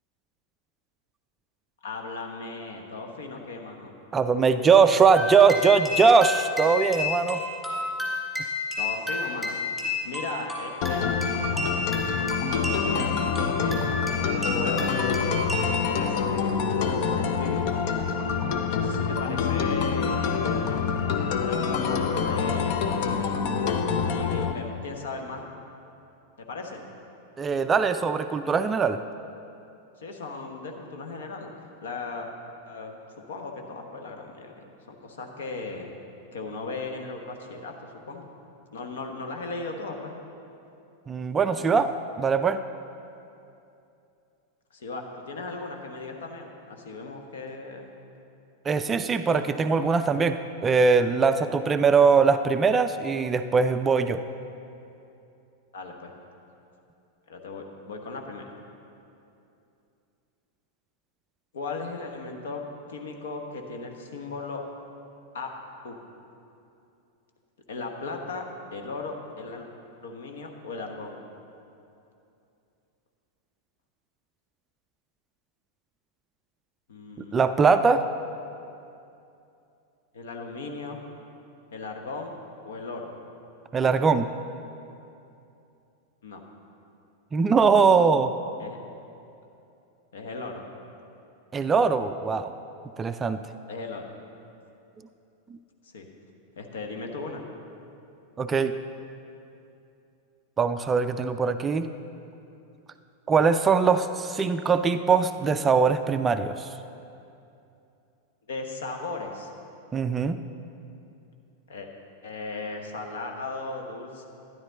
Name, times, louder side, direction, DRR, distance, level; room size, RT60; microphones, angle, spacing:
voice 1, 1.8-3.9 8.8-9.5 10.0-11.5 12.4-15.0 15.3-17.7 18.7-20.9 21.3-23.5 24.1-25.4 26.4-26.8 30.0-31.5 31.8-32.3 32.6-33.0 33.3-35.9 36.3-38.3 38.7-40.1 44.7-47.9 55.7-56.1 57.3-58.4 61.5-62.6 62.9-64.6 65.3-65.5 65.8-66.0 67.7-68.5 68.7-69.7 70.0-71.2 76.9-77.5 80.1-81.0 81.7-82.4 82.6-83.1 86.2-86.4 88.6-88.8 90.1-90.6 93.7-94.0 95.9-96.1 96.6-97.4 108.5-109.5 111.7-111.9 112.2-114.3, left 3 dB, 60° left, 3 dB, 1.1 m, -37 dB
voice 2, 4.1-7.4 27.4-29.0 41.1-41.9 42.2-42.6 48.7-54.2 77.3-78.0 83.7-84.3 87.3-88.3 91.5-92.5 93.0-93.4 98.4-98.7 100.6-101.9 103.3-106.7 109.9-110.4, right 5 dB, 20° right, 10 dB, 0.3 m, -21 dB
sound 1, 5.2-15.7, left 2 dB, 5° left, 2.3 m, -31 dB
sound 2, 10.8-24.5, left 6 dB, 45° left, 0.6 m, -26 dB
12.5 x 10.5 x 4.0 m, 2.7 s
figure-of-eight pair, 90°, 0 cm